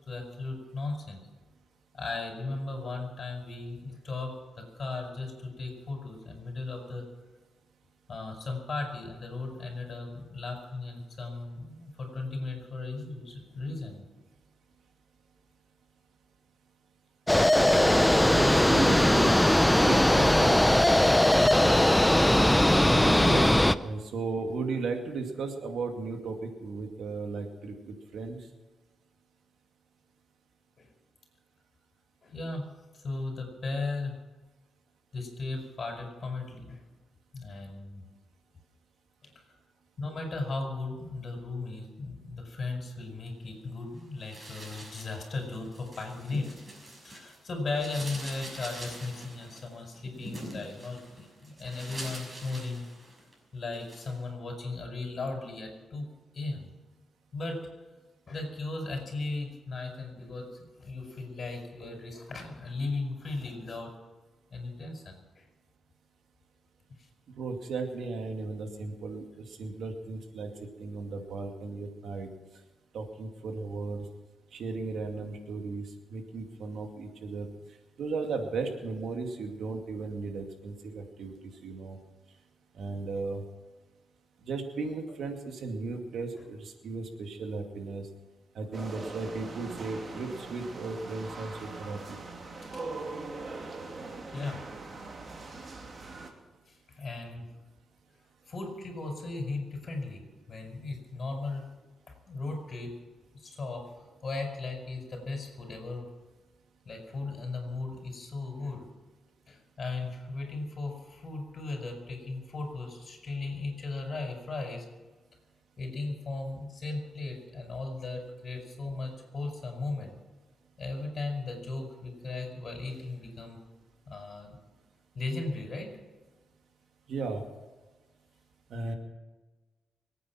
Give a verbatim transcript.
was absolute nonsense. I remember one time we stopped the car just to take photos in middle of the uh, some party, and the road ended up laughing and some for twenty minutes for a reason. So, would you like to discuss about new topic with uh, like trip with friends? Yeah, so the pair they stay parted comically, and no matter how good the room is, the friends will make it good like a disaster zone for five minutes. So bag everywhere, chargers missing, and someone sleeping diagonally, and everyone snoring like someone watching a reel loudly at two a m. But the chaos actually nice, and because you feel like you are ris- living freely without any tension. Bro, exactly, and even the simple, simpler things like sitting on the balcony at night, talking for hours, sharing random stories, making fun of each other. Those are the best memories. You don't even need expensive activities, you know. And uh, just being with friends is a new place. It's give a special happiness. I think that's why people say trips with our friends are super happy. Yeah, and food trip also hit differently when it's normal road trip, stop or act like it's the best food ever. Like food and the mood is so good. And waiting for food together, taking photos, stealing each other ri- fries, eating from same plate and all that creates so much wholesome moment. Every time the joke we crack while eating become uh, legendary, right? Yeah, and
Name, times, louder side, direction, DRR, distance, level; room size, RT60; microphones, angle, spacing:
voice 1, 0.1-1.2 1.9-7.1 8.1-14.0 30.8-30.9 32.2-32.7 32.9-34.2 35.1-36.8 37.3-38.1 39.2-39.4 40.0-46.5 46.8-52.8 53.5-56.1 56.3-56.7 57.3-57.6 58.3-63.9 64.5-65.4 92.7-92.8 94.3-94.6 95.5-95.6 96.7-97.5 98.5-101.7 102.3-102.9 103.4-106.1 106.9-108.8 109.5-114.9 115.8-120.2 120.8-123.6 124.1-124.6 125.2-125.9, left 3 dB, 45° left, 4 dB, 5.2 m, -37 dB
sound 1, 17.3-23.8, left 1 dB, 5° left, 0.5 m, -20 dB
voice 2, 17.5-17.9 18.2-19.4 19.8-20.6 22.9-23.5 23.8-28.5 67.4-70.5 70.8-72.3 72.9-74.1 74.5-77.5 78.0-81.3 81.6-82.0 82.7-83.4 84.4-88.1 88.5-92.2 127.1-127.4 128.7-128.9, right 4 dB, 80° right, 4 dB, 2.4 m, -35 dB
sound 2, 44.2-47.4 47.7-53.3 53.7-54.1, right 1 dB, 25° right, 6.4 m, -44 dB
sound 3, 88.7-96.3, right 3 dB, 40° right, 2.7 m, -41 dB
25.0 x 9.3 x 5.8 m, 1.2 s
cardioid pair, 105°, 0 cm